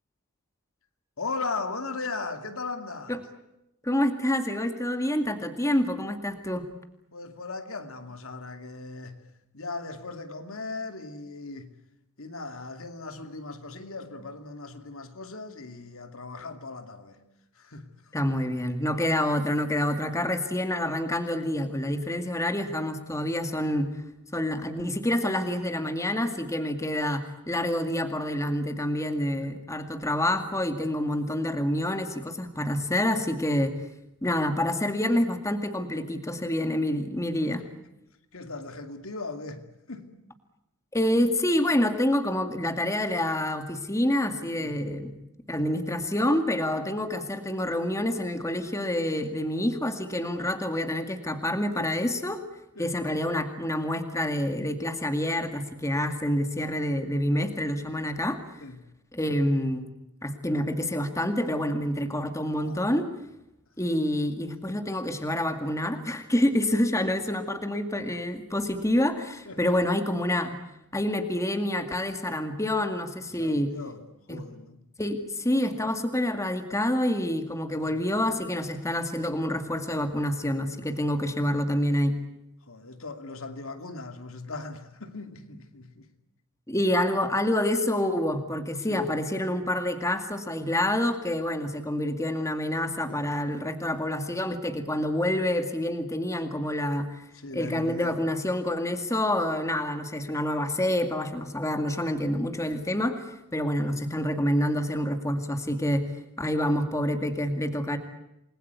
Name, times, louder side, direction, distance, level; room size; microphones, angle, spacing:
voice 1, 1.2-3.2 7.1-11.8 12.2-17.2 17.5-18.1 23.2-23.3 29.2-29.5 34.7-34.8 37.6-37.8 38.3-39.6 39.9-40.1 44.6-44.8 50.3-50.5 51.9-52.0 52.7-53.1 58.6-58.8 62.6-62.8 64.6-64.8 69.4-69.8 73.3-74.8 77.8-78.0 80.5-80.8 82.7-86.1 88.8-89.1 93.1-93.3 97.3-98.2 103.8-104.0, left 3 dB, 65° left, 2.6 m, -38 dB
voice 2, 3.8-6.7 18.1-23.9 24.3-33.7 34.2-37.6 40.9-45.1 45.5-52.4 52.8-58.4 59.1-59.9 60.2-63.1 63.8-70.5 70.9-73.7 74.3-74.4 75.0-82.1 86.7-97.3 97.5-106.0 106.4-108.0, left 1 dB, 15° left, 2.1 m, -27 dB
28.5 x 21.0 x 8.2 m
head